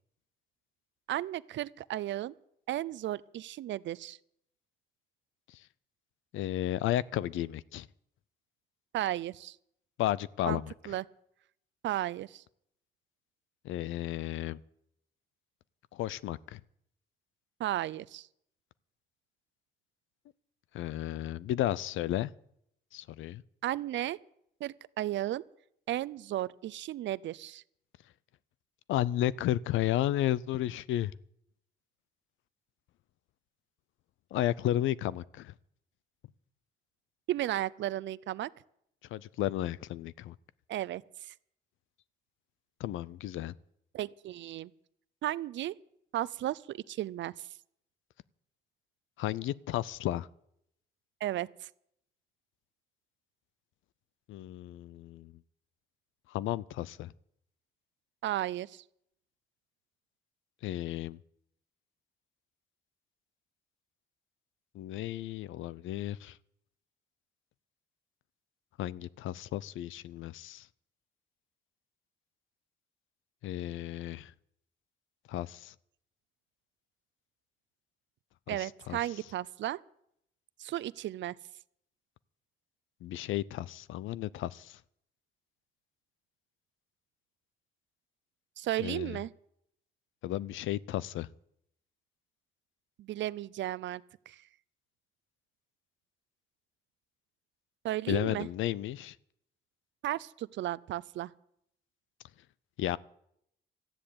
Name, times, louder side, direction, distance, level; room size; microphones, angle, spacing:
voice 1, 1.1-2.3 2.7-4.2 8.9-9.6 10.5-10.6 10.9-11.1 11.8-12.4 17.6-18.3 23.6-24.2 24.6-25.4 25.9-27.6 37.3-38.5 40.7-41.3 43.9-44.7 45.2-45.8 46.1-47.5 51.2-51.7 58.2-58.8 78.5-79.8 80.6-81.4 88.6-89.3 93.0-94.4 97.8-98.5 100.0-101.3, right 14 dB, 70° right, 0.5 m, -34 dB
voice 2, 6.3-7.9 10.0-10.7 13.6-14.6 15.9-16.6 20.7-22.3 22.9-23.4 28.9-31.1 34.3-35.5 39.1-40.3 42.8-43.5 49.2-50.3 54.3-55.3 56.3-57.1 60.6-61.2 64.7-66.4 68.8-70.7 73.4-74.3 75.3-75.7 78.6-79.0 83.0-84.8 88.8-89.2 90.2-91.3 98.1-99.1 102.8-103.0, left 13 dB, 80° left, 0.5 m, -33 dB
13.5 x 9.9 x 8.6 m
cardioid pair, 90°, 20 cm